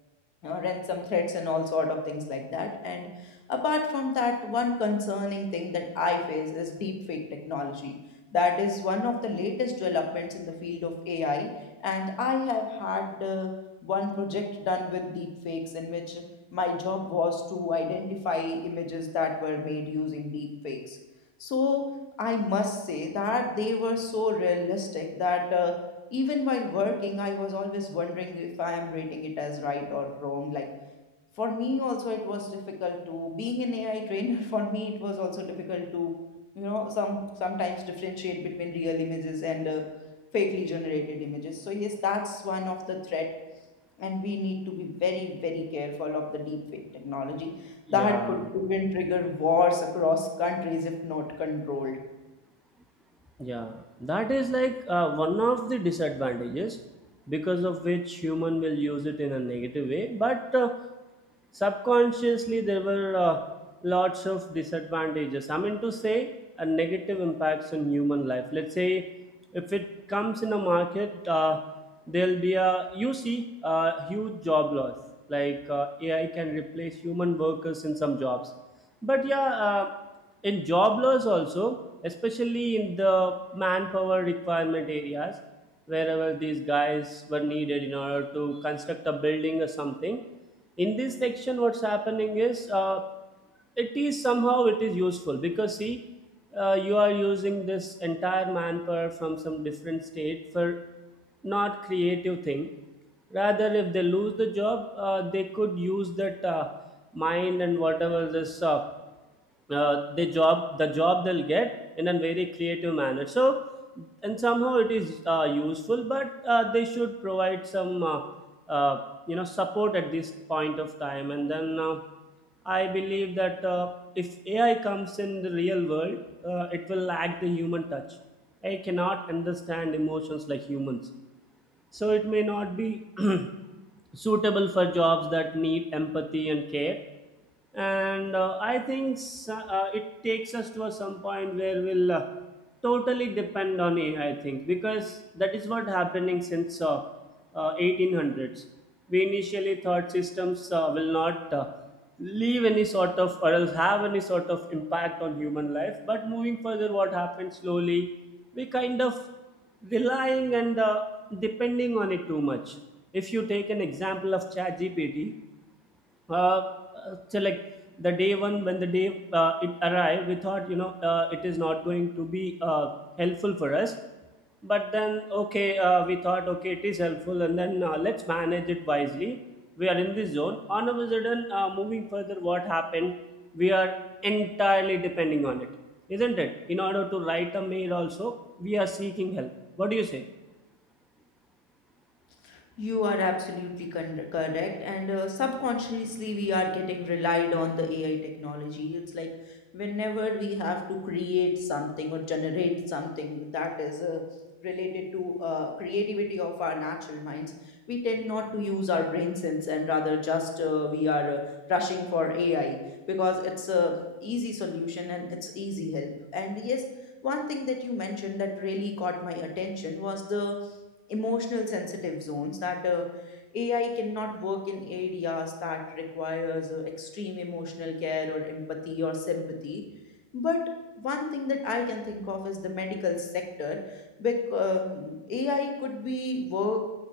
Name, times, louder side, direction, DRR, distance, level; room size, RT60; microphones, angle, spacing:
voice 1, 0.4-7.9 8.3-11.5 11.8-13.5 13.8-16.2 16.5-21.0 21.4-21.8 22.2-25.7 26.1-30.7 31.4-36.1 36.5-39.8 40.3-43.3 44.0-52.0 192.4-204.2 204.6-207.5 207.9-211.4 211.7-212.8 213.1-214.0 214.2-216.8 217.2-220.6 221.1-229.8 230.3-230.6 231.0-236.8, left 4 dB, 40° left, 3 dB, 1.1 m, -29 dB
voice 2, 48.0-48.4 53.4-56.8 57.3-60.7 61.5-63.4 63.8-66.3 66.6-69.1 69.5-71.6 72.1-74.9 75.3-78.4 79.0-79.9 80.4-81.8 82.0-85.4 85.9-90.2 90.8-93.1 93.8-96.0 96.5-100.8 101.4-102.7 103.3-106.7 107.1-108.8 109.7-111.7 112.0-113.6 114.0-118.2 118.7-119.0 119.3-122.0 122.7-128.0 128.6-131.0 131.9-133.5 134.1-137.0 137.7-142.3 142.8-147.0 147.5-148.6 149.1-151.7 152.2-158.1 158.5-159.2 159.8-162.8 163.1-165.3 166.3-166.7 166.9-167.6 168.0-172.9 173.2-173.9 174.6-179.4 179.8-183.2 183.5-184.0 184.2-185.7 186.1-189.5 189.8-190.2, right 1 dB, 5° right, 5 dB, 0.4 m, -27 dB
8.5 x 3.0 x 5.7 m, 1.1 s
figure-of-eight pair, 90°, 0 cm